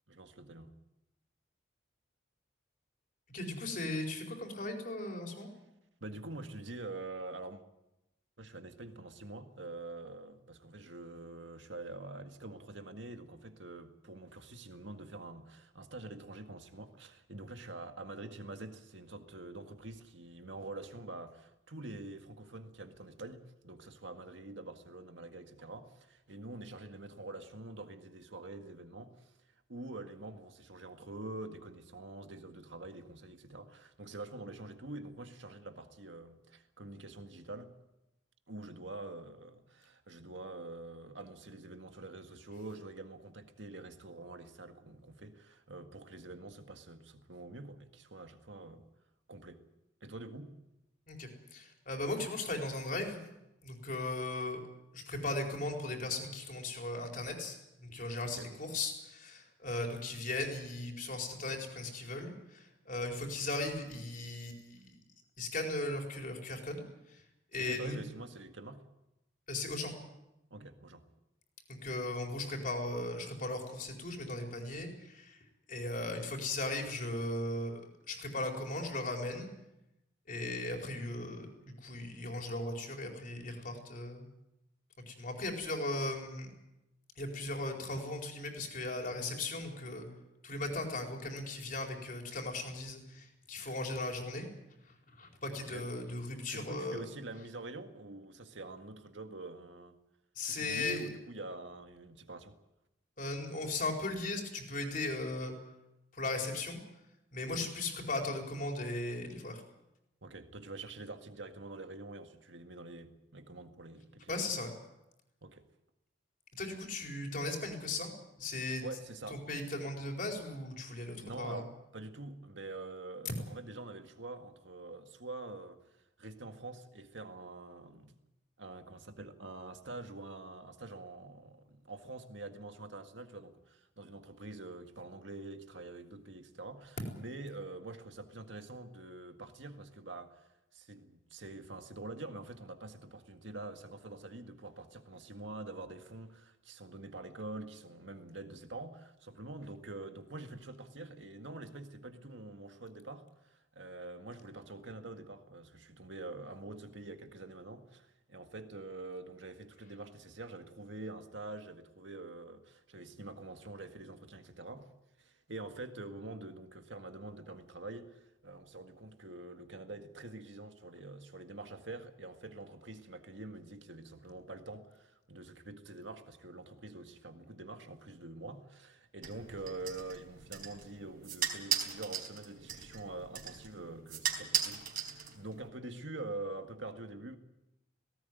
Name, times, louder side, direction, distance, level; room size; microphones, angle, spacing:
voice 1, 0.1-0.7 6.0-7.6 8.4-29.3 29.7-37.7 38.5-48.9 49.3-49.6 50.0-50.6 58.2-58.5 67.5-68.9 70.5-71.0 95.6-95.9 96.5-100.0 100.4-102.6 110.2-114.4 115.4-115.7 118.8-119.4 121.0-125.8 126.2-128.2 128.6-164.9 165.2-187.4, right 2 dB, 70° right, 1.9 m, -46 dB
voice 2, 3.3-5.5 51.1-53.2 53.6-54.6 54.9-65.0 65.4-66.8 67.1-67.2 67.5-68.0 69.5-69.9 71.7-75.4 75.7-79.5 80.3-84.2 85.1-86.5 87.2-90.0 90.4-94.5 95.2-97.1 100.4-101.1 103.2-105.5 106.1-106.8 107.3-109.6 114.3-114.7 116.6-118.1 118.4-119.0 119.3-121.6 137.0-137.1, left 2 dB, 45° left, 4.5 m, -37 dB
sound 1, 179.2-185.7, right 8 dB, 45° right, 4.4 m, -38 dB
18.5 x 18.0 x 9.4 m
head